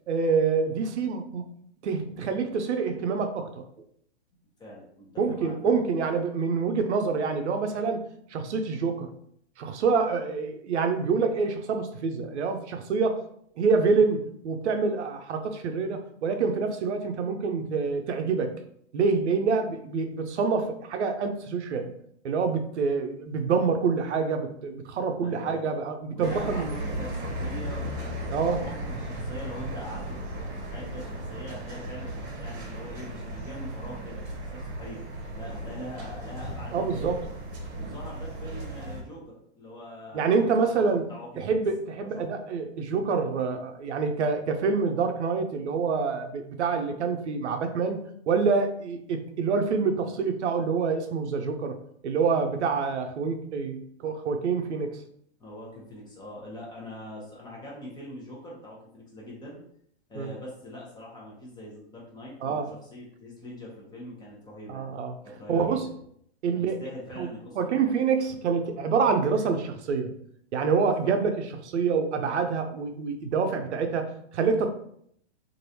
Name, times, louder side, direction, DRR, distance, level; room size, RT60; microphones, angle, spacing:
voice 1, 0.1-1.5 1.8-3.6 5.2-8.0 8.3-9.1 9.6-13.2 13.6-18.5 18.9-21.9 22.2-26.7 28.3-28.7 36.7-37.2 40.1-41.0 41.4-48.0 48.3-51.8 52.0-55.0 60.2-60.3 62.4-62.7 64.7-65.1 65.5-65.9 66.4-66.8 67.2-67.3 67.6-70.1 70.5-71.3 71.6-74.7, right 5 dB, 80° right, 6 dB, 0.6 m, -26 dB
voice 2, 4.3-6.0 25.2-25.8 26.1-35.0 35.3-37.3 37.8-41.6 42.0-42.3 55.4-59.6 60.1-64.9 65.2-66.0 66.5-68.0 70.8-71.1, left 1 dB, 10° left, -4 dB, 0.8 m, -43 dB
sound 1, 26.2-39.0, right 1 dB, 50° right, 0.9 m, -36 dB
3.0 x 2.5 x 2.8 m, 0.68 s
hypercardioid pair, 120°, 34 cm